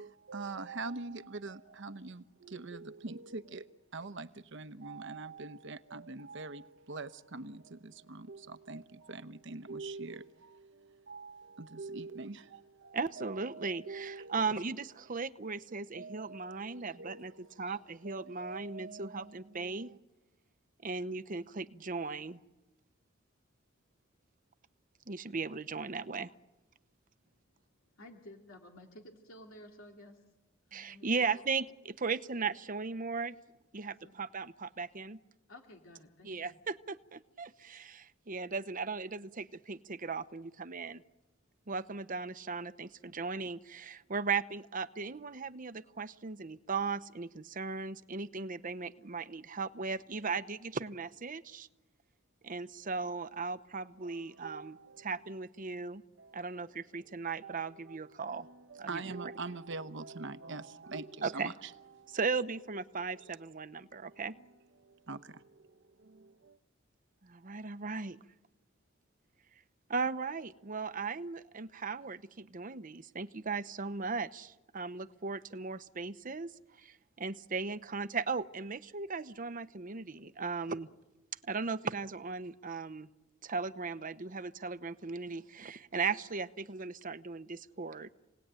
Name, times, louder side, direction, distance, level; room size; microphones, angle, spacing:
voice 1, 0.0-14.4 15.9-17.8 18.0-20.0 54.0-55.1 56.2-62.2 62.9-63.6 63.9-66.6, right 3 dB, 65° right, 1.0 m, -45 dB
voice 2, 12.9-19.9 20.8-22.4 25.1-26.3 30.7-33.3 33.7-35.2 36.2-41.0 41.7-51.7 52.4-56.0 56.3-58.5 58.8-58.9 61.2-61.5 62.1-64.3 67.2-68.2 69.9-76.5 76.8-80.9 81.4-83.1 83.4-88.1, right 4 dB, 40° right, 0.9 m, -37 dB
voice 3, 27.9-30.2 30.7-31.4 33.9-34.2 35.5-36.6, left 1 dB, 90° left, 2.7 m, -53 dB
28.5 x 19.0 x 9.0 m
head